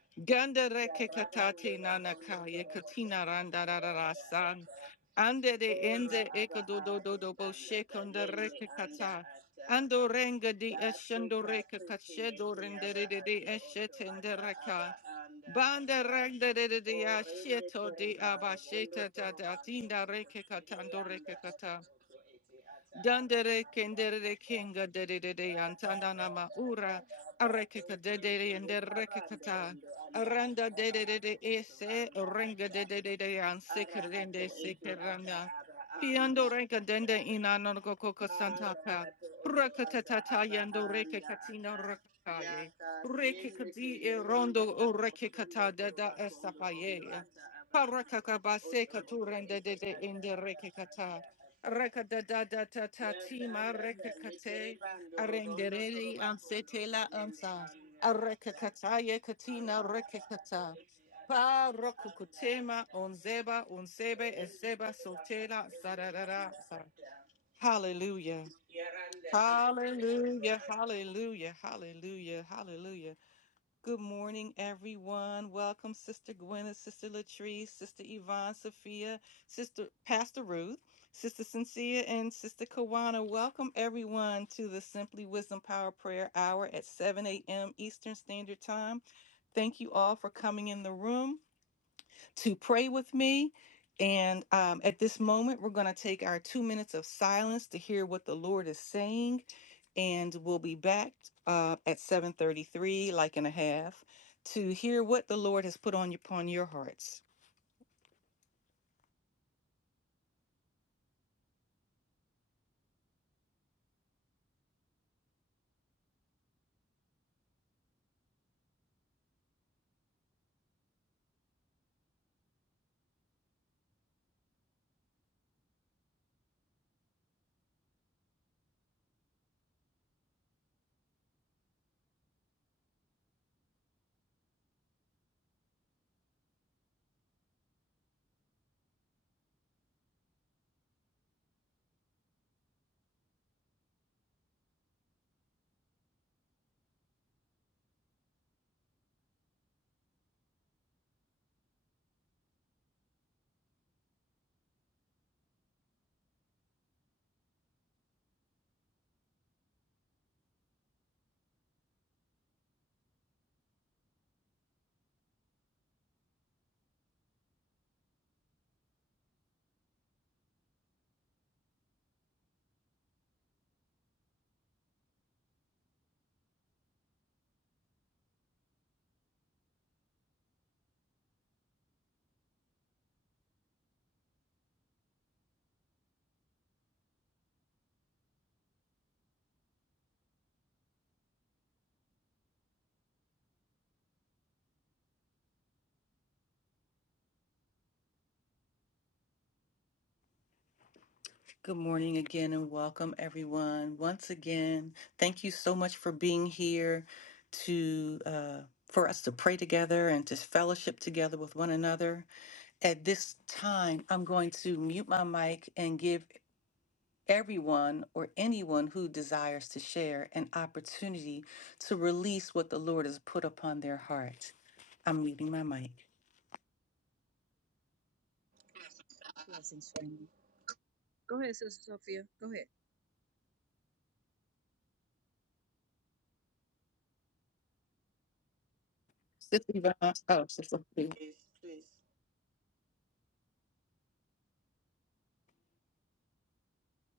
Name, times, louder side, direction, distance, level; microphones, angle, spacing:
voice 1, 0.2-2.6 3.0-4.7 5.2-8.5 8.8-9.2 9.7-11.6 12.1-14.9 15.5-21.2 21.6-21.8 23.0-27.0 27.4-29.1 29.5-29.8 30.1-35.5 36.0-39.1 39.4-41.0 41.5-42.0 42.3-42.7 43.0-43.3 43.6-47.2 47.7-51.2 51.6-53.9 54.5-54.7 55.2-57.7 58.0-60.0 60.5-60.8 61.3-61.9 62.4-66.8 67.6-68.5 69.3-73.1 73.8-76.7 77.0-78.5 78.9-79.2 79.5-80.8 81.1-89.0 89.5-91.4 92.2-93.5 94.0-101.1 101.5-104.0 104.5-107.2 201.6-216.2 217.3-224.5 225.1-225.9 239.5-241.2, left 5 dB, 40° left, 0.5 m, -34 dB
voice 2, 0.8-4.9 5.7-9.8 10.7-16.3 16.9-24.7 25.4-33.0 33.7-37.2 38.2-42.0 42.3-47.8 48.6-51.9 53.0-58.8 59.5-61.5 61.8-63.1 64.1-65.3 65.7-67.3 68.4-70.8 228.5-230.0 230.6-230.8 241.2-241.4 241.6-242.0, right 4 dB, 50° right, 3.7 m, -46 dB
voice 3, 229.5-230.3 231.3-232.7, right 5 dB, 65° right, 0.5 m, -42 dB
head